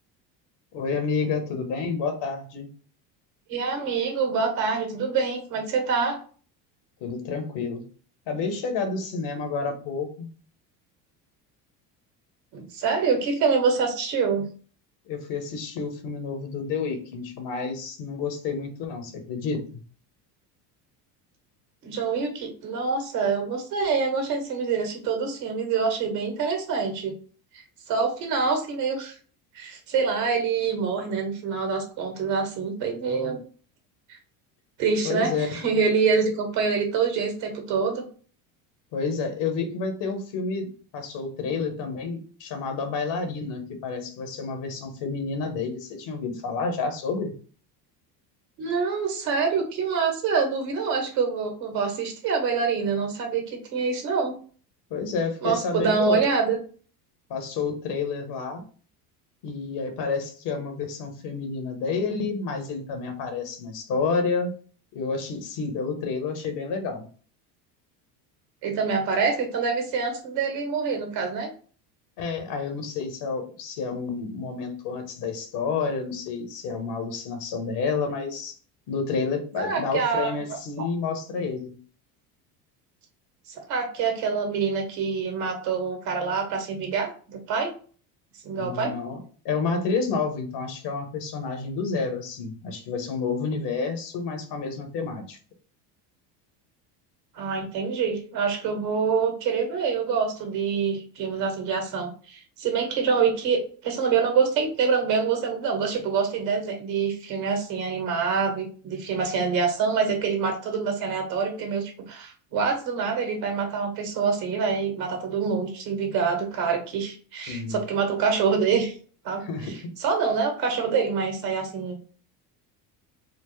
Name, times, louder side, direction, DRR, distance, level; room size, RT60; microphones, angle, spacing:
voice 1, 0.7-2.7 7.0-7.8 8.3-10.3 15.1-19.8 35.0-35.5 38.9-40.7 40.9-47.3 54.9-56.2 57.3-58.6 59.4-64.5 64.9-67.0 72.2-78.5 78.9-81.8 88.5-89.2 89.4-95.4 117.5-117.8 119.4-119.9, left 4 dB, 60° left, 5 dB, 1.2 m, -29 dB
voice 2, 3.5-6.2 12.5-14.5 21.8-27.1 27.5-29.2 29.5-33.4 34.1-34.2 34.8-38.0 48.6-54.3 55.4-56.6 68.6-71.5 79.6-80.4 83.5-87.7 88.4-88.9 97.3-118.9 119.2-119.7 120.0-122.1, right 5 dB, 65° right, 3 dB, 1.6 m, -26 dB
4.4 x 2.1 x 3.2 m, 0.41 s
hypercardioid pair, 85°, 49 cm